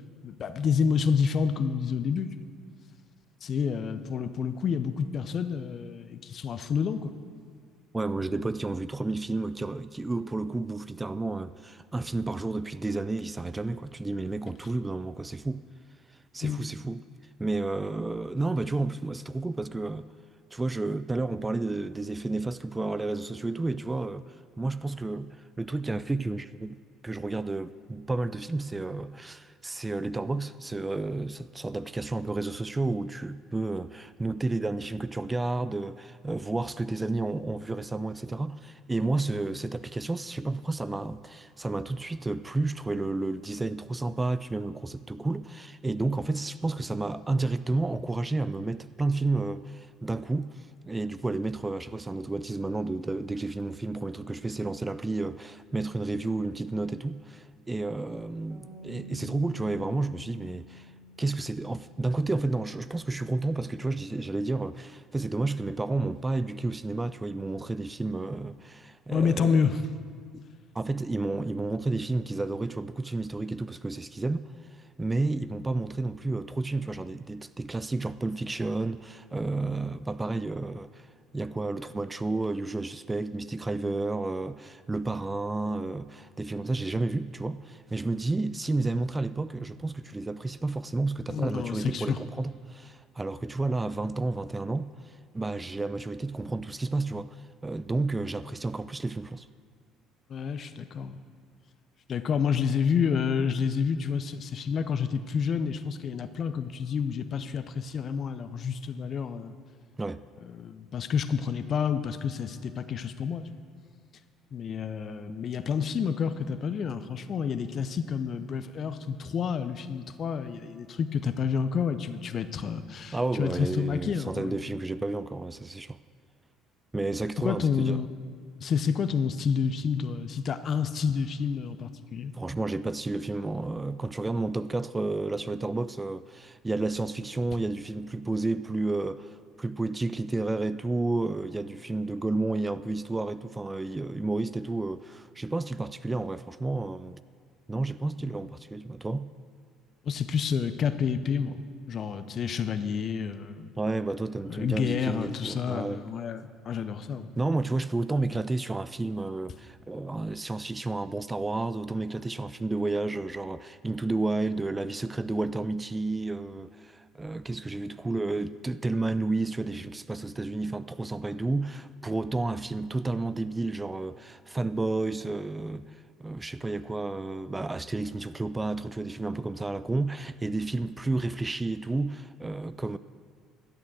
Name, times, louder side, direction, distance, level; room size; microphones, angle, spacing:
voice 1, 0.2-2.3 3.4-7.1 16.4-16.7 69.1-69.8 70.3-70.4 91.3-92.2 100.3-101.2 102.1-109.6 110.5-113.4 114.5-124.8 127.4-128.1 128.6-132.3 148.2-148.3 150.0-153.7 154.5-157.4, left 6 dB, 50° left, 0.7 m, -29 dB
voice 2, 7.9-15.6 16.3-17.0 17.4-20.1 20.5-26.8 27.0-60.9 61.2-69.7 70.7-81.1 81.3-99.5 110.0-110.2 123.1-126.0 126.9-128.0 132.3-147.2 147.7-149.3 153.8-156.0 157.4-183.0, right 2 dB, 20° right, 0.4 m, -31 dB
Bass guitar, 58.5-64.7, right 1 dB, 45° right, 2.9 m, -50 dB
12.0 x 9.1 x 6.2 m
hypercardioid pair, 55°, 0 cm